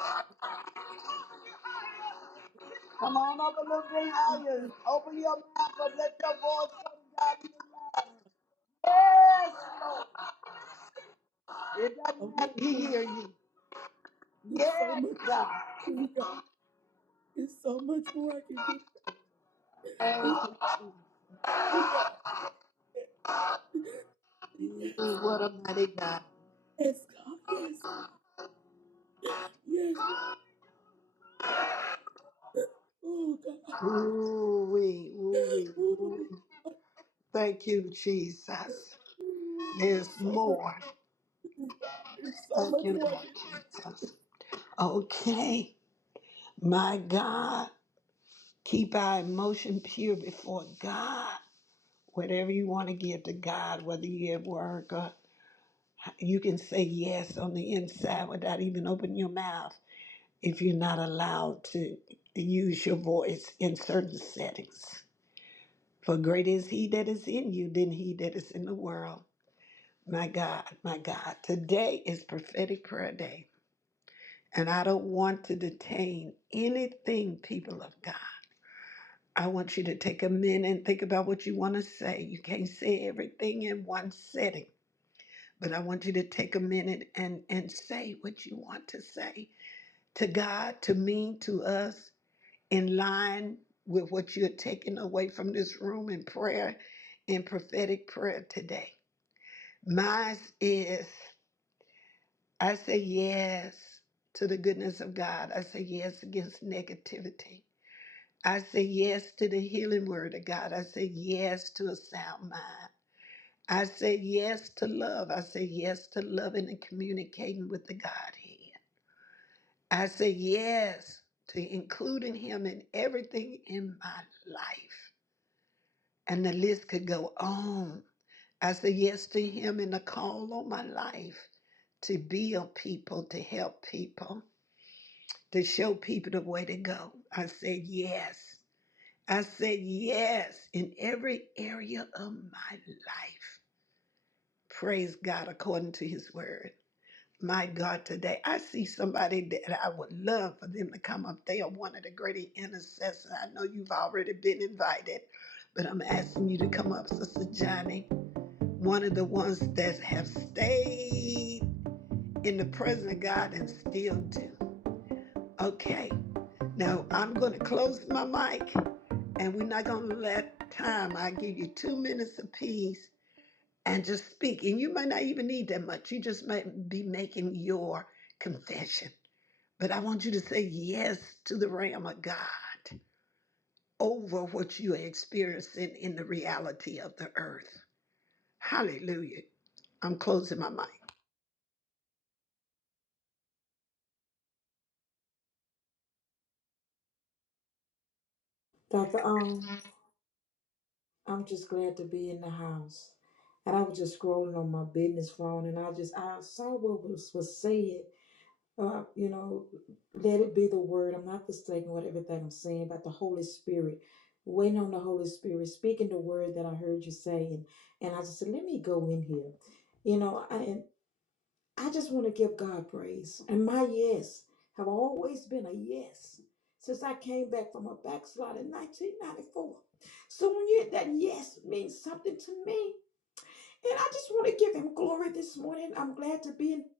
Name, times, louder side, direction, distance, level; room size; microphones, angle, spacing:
voice 1, 0.0-8.2 8.8-11.1 11.5-13.3 13.7-13.9 14.4-16.4 18.6-18.7 20.0-21.0 21.3-22.5 23.2-23.6 24.6-26.2 27.5-28.1 28.4-28.5 29.3-29.5 29.9-30.3 31.2-32.0 32.4-32.5 33.7-35.7 36.0-36.2 37.3-39.0 39.6-40.9 41.8-44.1 44.5-45.7 46.2-47.7 48.3-51.5 52.1-55.1 56.0-62.0 62.3-65.0 65.4-65.6 66.0-69.2 69.6-73.4 74.1-84.6 85.2-92.1 92.7-93.6 93.9-98.9 99.4-101.3 102.6-104.0 104.3-107.6 107.8-112.9 113.2-118.7 119.2-119.4 119.9-121.2 121.5-125.1 126.3-128.0 128.3-131.5 132.0-134.4 134.8-138.6 139.0-143.6 144.7-146.7 147.1-158.0 158.8-161.6 162.4-164.6 165.6-166.2 166.8-168.9 169.4-173.1 173.8-179.1 179.8-183.0 184.0-187.8 188.6-189.4 190.0-191.0 199.4-199.8, left 3 dB, 15° left, 1.1 m, -33 dB
voice 2, 4.3-4.7 12.2-12.9 14.5-15.1 15.9-16.2 17.4-18.8 19.8-20.4 21.7-22.2 22.9-23.1 23.7-24.0 24.6-25.0 26.8-27.7 29.2-30.0 32.5-32.7 33.0-33.8 35.3-36.3 38.7-38.8 39.2-39.9 40.3-40.6 41.6-43.3 44.0-44.1, right 5 dB, 30° right, 1.2 m, -35 dB
sound 1, 156.0-172.9, right 17 dB, 80° right, 0.5 m, -37 dB
voice 3, 198.9-199.7 201.3-203.1 203.7-208.0 208.8-209.6 210.1-219.8 220.0-220.8 221.8-224.4 224.8-226.4 226.8-229.8 230.0-232.9 233.4-236.8, left 6 dB, 40° left, 2.4 m, -33 dB
19.0 x 6.6 x 3.1 m
cardioid pair, 110°, 17 cm